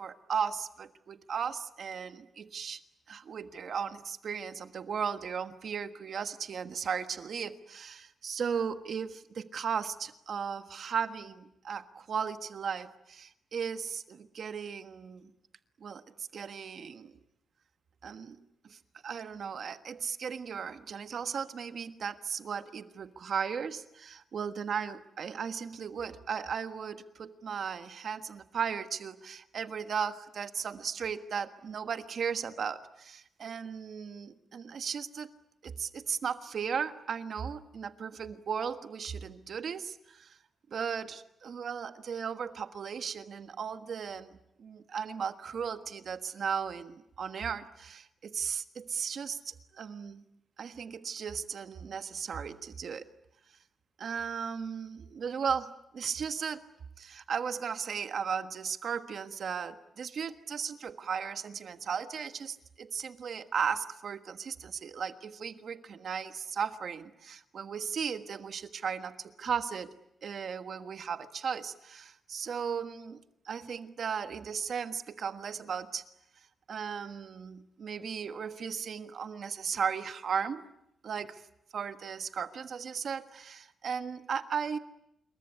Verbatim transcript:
for us, but with us and each with their own experience of the world, their own fear, curiosity, and desire to live. So if the cost of having a quality life is getting, well, it's getting, um, I don't know, uh, it's getting your genitals out, maybe that's what it requires. Well, then I, I, I simply would. I, I would put my hands on the fire to every dog that's on the street that nobody cares about. And and it's just that it's it's not fair. I know in a perfect world we shouldn't do this, but well, the overpopulation and all the mm, animal cruelty that's now in on earth, it's it's just um, I think it's just unnecessary to do it. Um, but well, it's just that I was gonna say about the scorpions that dispute doesn't require sentimentality. It just it simply asks for consistency. Like if we recognize suffering when we see it, then we should try not to cause it uh, when we have a choice. So um, I think that in this sense become less about um, maybe refusing unnecessary harm, like for the scorpions, as you said. And I, I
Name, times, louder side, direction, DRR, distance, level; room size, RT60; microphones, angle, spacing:
voice 1, 0.0-2.8 3.1-15.3 15.8-17.1 18.0-35.3 35.6-40.4 40.7-50.2 50.6-53.1 54.0-56.6 57.0-69.9 70.2-76.0 76.7-80.6 81.0-81.4 81.7-84.8, right 7 dB, 50° right, 10 dB, 1.4 m, -36 dB
27.0 x 22.5 x 9.8 m, 0.78 s
wide cardioid pair, 155°, 0 cm